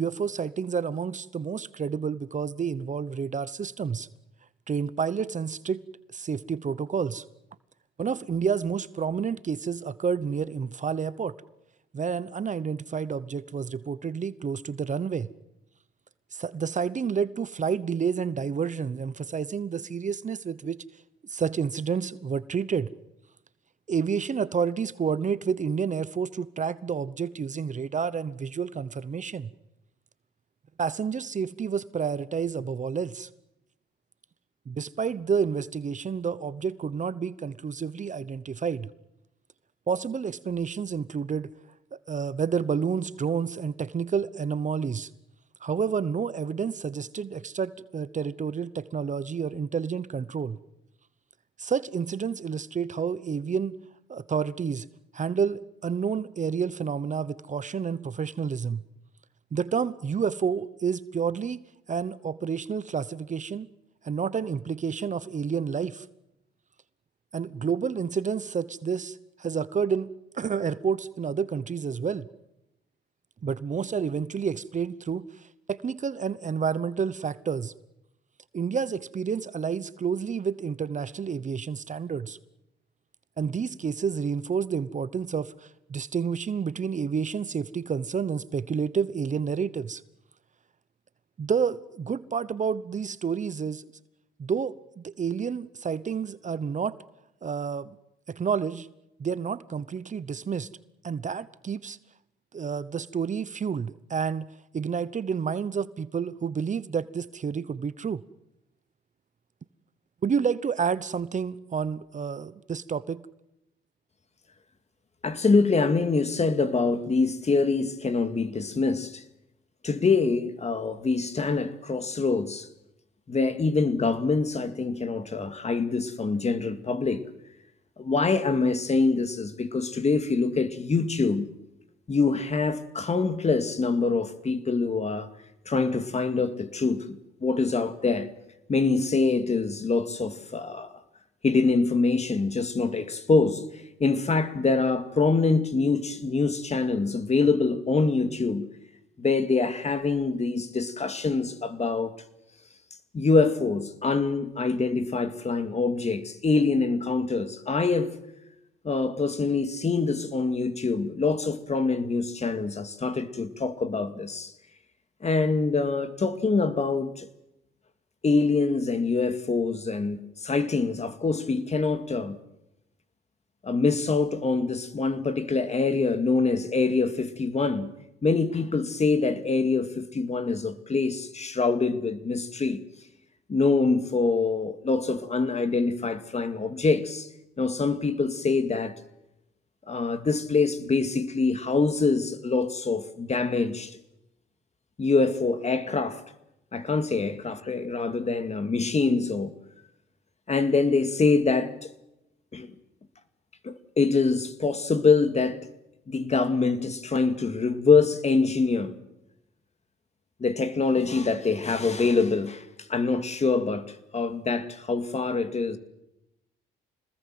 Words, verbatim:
U F O sightings are amongst the most credible because they involve radar systems, trained pilots and strict safety protocols. One of India's most prominent cases occurred near Imphal Airport, where an unidentified object was reportedly close to the runway. The sighting led to flight delays and diversions, emphasizing the seriousness with which such incidents were treated. Aviation authorities coordinate with Indian Air Force to track the object using radar and visual confirmation. Passenger safety was prioritized above all else. Despite the investigation, the object could not be conclusively identified. Possible explanations included uh, weather balloons, drones, and technical anomalies. However, no evidence suggested extraterritorial technology or intelligent control. Such incidents illustrate how aviation authorities handle unknown aerial phenomena with caution and professionalism. The term U F O is purely an operational classification and not an implication of alien life. And global incidents such this has occurred in airports in other countries as well. But most are eventually explained through technical and environmental factors. India's experience aligns closely with international aviation standards. And these cases reinforce the importance of distinguishing between aviation safety concerns and speculative alien narratives. The good part about these stories is, though the alien sightings are not uh, acknowledged, they are not completely dismissed, and that keeps uh, the story fueled and ignited in minds of people who believe that this theory could be true. Would you like to add something on uh, this topic? Absolutely. I mean, you said about these theories cannot be dismissed. Today, uh, we stand at crossroads where even governments, I think, cannot uh, hide this from general public. Why am I saying this is because today, if you look at YouTube, you have countless number of people who are trying to find out the truth, what is out there. Many say it is lots of uh, hidden information, just not exposed. In fact, there are prominent news, news channels available on YouTube where they are having these discussions about U F Os, unidentified flying objects, alien encounters. I have uh, personally seen this on YouTube. Lots of prominent news channels have started to talk about this. And uh, talking about aliens and U F Os and sightings, of course, we cannot uh, uh, miss out on this one particular area known as Area fifty-one. Many people say that Area fifty-one is a place shrouded with mystery, known for lots of unidentified flying objects. Now, some people say that uh, this place basically houses lots of damaged U F O aircraft. I can't say aircraft, eh, rather than uh, machines. Or, and then they say that it is possible that the government is trying to reverse engineer the technology that they have available. I'm not sure, but uh, that how far it is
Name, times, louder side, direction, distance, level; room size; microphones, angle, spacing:
voice 1, 0.0-4.1 4.7-5.8 6.1-7.2 8.0-11.3 11.9-15.3 16.3-20.8 21.3-22.9 23.9-29.5 30.8-33.3 34.7-38.9 39.9-41.5 42.1-45.1 45.6-50.6 51.6-53.7 54.1-54.9 55.1-58.8 59.5-61.6 61.9-63.7 64.0-66.1 67.3-72.3 73.4-77.7 78.5-82.4 83.4-90.0 91.4-93.8 94.4-97.0 97.4-98.0 98.3-98.9 99.2-100.7 101.0-102.0 102.5-108.2 110.2-113.2, right 6 dB, 40° right, 0.9 m, -29 dB
voice 2, 115.2-119.2 119.8-122.7 123.3-127.2 128.0-131.5 132.1-135.3 135.7-138.3 138.7-140.9 141.4-143.6 144.0-148.7 149.2-152.2 153.1-158.1 158.8-164.5 165.2-167.3 168.2-172.4 173.6-177.9 178.2-182.8 183.5-187.3 187.6-188.9 189.9-194.0 195.0-196.2 196.7-199.5 200.5-201.9 202.5-202.7 203.6-205.7 206.1-209.0 210.4-215.8, left 4 dB, 35° left, 2.3 m, -25 dB
26.0 x 20.0 x 7.8 m
cardioid pair, 90°, 20 cm